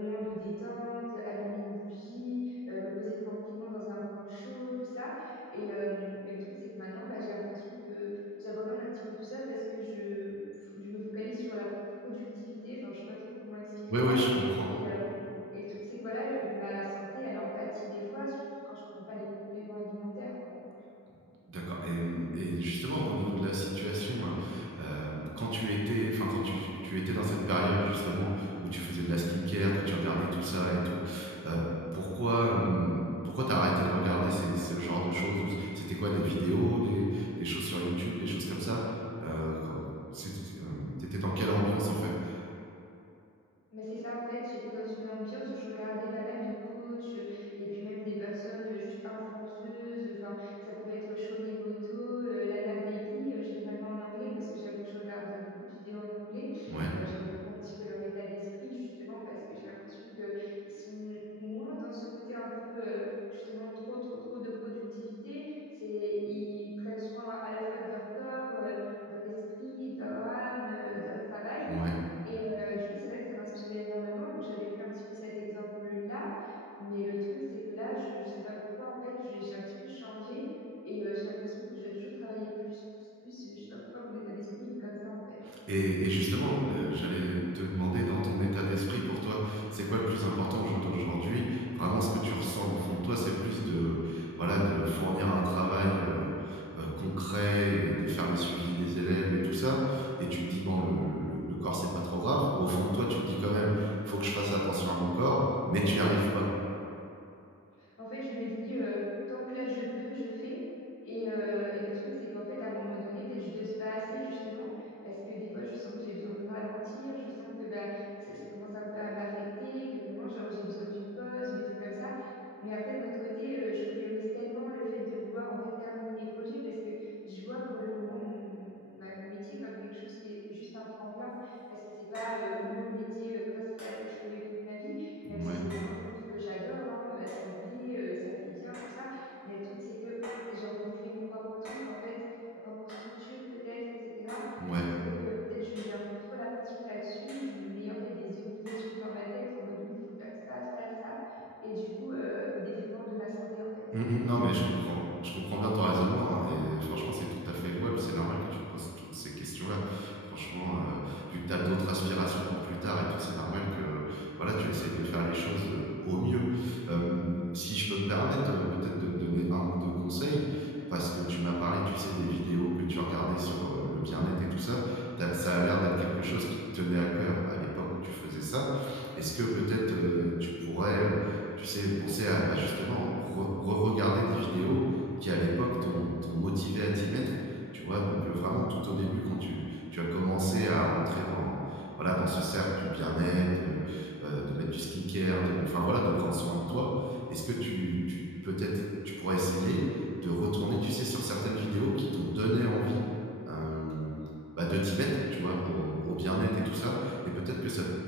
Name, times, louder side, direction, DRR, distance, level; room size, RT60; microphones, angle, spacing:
voice 1, 0.0-6.4 6.7-8.1 8.4-10.4 10.7-11.7 12.0-14.2 14.7-20.6 43.7-68.7 69.1-71.7 72.2-80.4 80.8-82.8 83.2-85.4 107.8-109.0 109.3-110.6 111.0-122.3 122.6-136.0 136.3-140.2 140.5-142.1 142.6-143.8 144.2-144.5 144.9-151.2 151.6-153.8, left 1 dB, 65° left, -10 dB, 1.1 m, -38 dB
voice 2, 13.9-14.7 21.5-31.6 31.9-42.4 56.7-56.9 71.7-71.9 85.4-105.4 105.7-106.5 135.3-135.6 144.6-144.9 153.9-167.3 167.5-198.7 199.0-203.0 203.5-204.1 204.6-207.9, right 1 dB, 55° right, -3 dB, 0.5 m, -31 dB
sound 1, 131.3-131.4 132.1-132.5 133.8-134.1 135.7-136.0 137.3-137.5 138.7-139.1 140.2-140.6 141.6-142.0 142.9-143.2 144.3-144.6 145.8-146.1 147.3-147.5 148.7-148.9, equal, 5° right, 0.7 m, -48 dB
3.0 x 2.7 x 2.6 m, 2.7 s
head